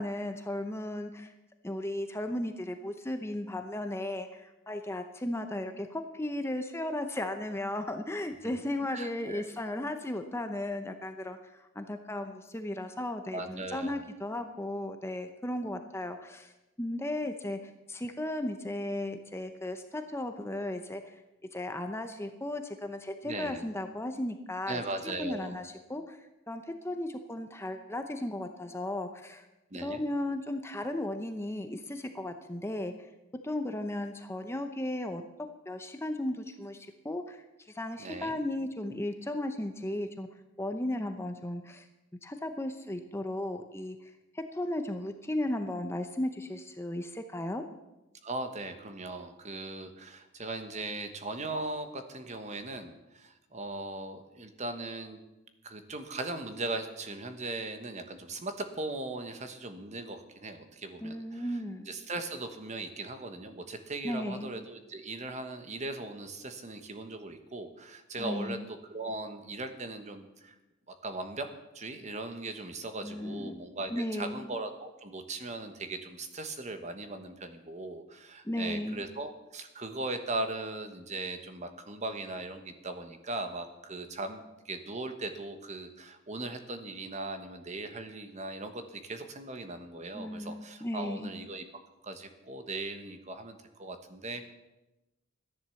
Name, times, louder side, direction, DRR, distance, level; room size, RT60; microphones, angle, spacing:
voice 1, 0.0-1.3 1.6-16.5 16.8-17.6 17.9-21.2 21.5-26.2 26.5-29.5 29.8-32.9 33.4-35.2 35.7-40.3 40.6-41.9 42.2-47.6 61.0-61.9 64.0-64.5 68.2-68.7 73.0-73.5 73.9-74.4 78.4-79.0 90.1-91.3, left 1 dB, 10° left, 7 dB, 0.7 m, -35 dB
voice 2, 8.9-9.6 13.3-14.0 23.2-23.7 24.7-25.6 29.7-30.0 38.0-38.4 48.2-55.2 55.6-61.6 61.8-70.5 70.9-71.5 71.7-91.6 92.0-94.5, right 2 dB, 35° right, 7 dB, 1.2 m, -39 dB
13.5 x 10.5 x 7.0 m, 1.0 s
head